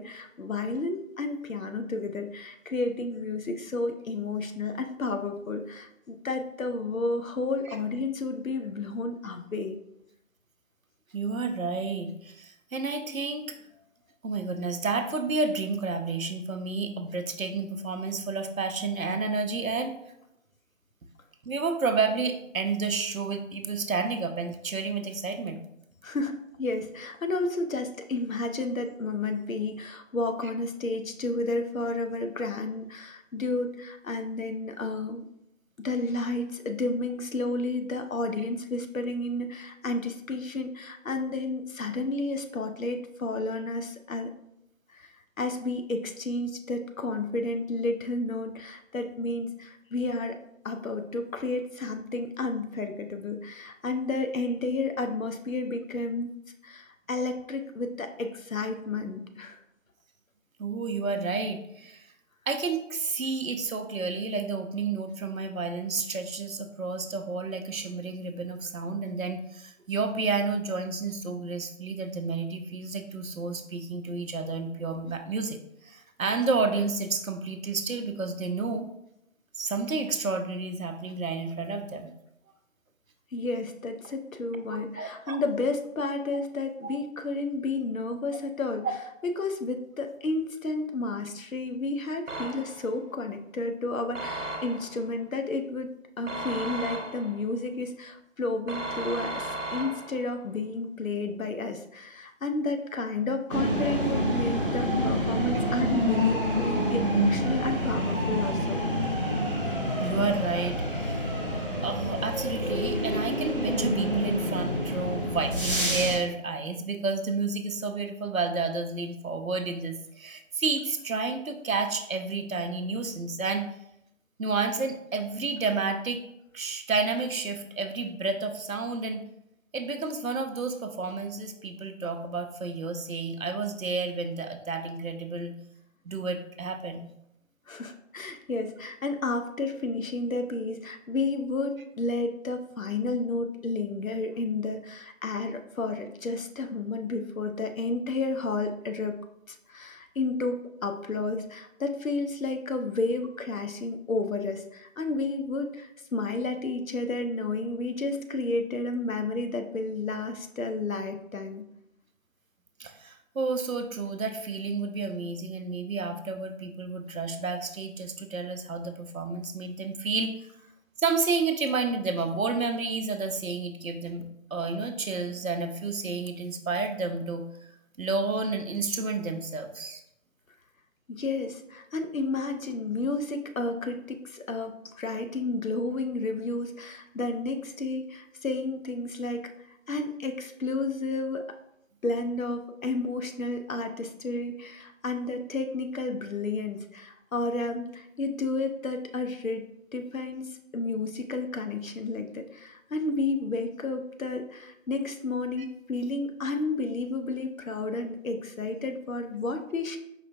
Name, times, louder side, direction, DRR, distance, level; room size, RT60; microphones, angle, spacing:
voice 1, 0.0-9.8 26.0-35.2 35.8-44.3 44.9-45.1 45.4-50.4 50.6-56.3 56.6-59.6 83.3-88.9 89.4-95.9 96.2-108.8 137.7-149.2 149.5-161.7 181.1-189.5 189.9-191.5 192.0-210.0, left 3 dB, 75° left, 7 dB, 0.6 m, -31 dB
voice 2, 11.1-13.6 14.2-19.9 21.4-25.6 60.6-62.1 62.5-75.6 75.8-78.9 79.6-82.2 84.7-85.4 110.0-111.2 111.8-123.7 124.4-126.2 126.5-129.2 129.7-135.5 136.0-137.1 162.8-170.5 171.0-177.4 178.0-180.0, right 4 dB, 80° right, 7 dB, 0.6 m, -30 dB
sound 1, 92.3-93.0 94.1-95.0 96.3-97.5 98.7-100.3, right 2 dB, 65° right, 1.0 m, -35 dB
sound 2, 103.5-116.2, equal, 40° right, 0.6 m, -27 dB
4.9 x 3.3 x 2.5 m, 0.80 s
figure-of-eight pair, 165°, 41 cm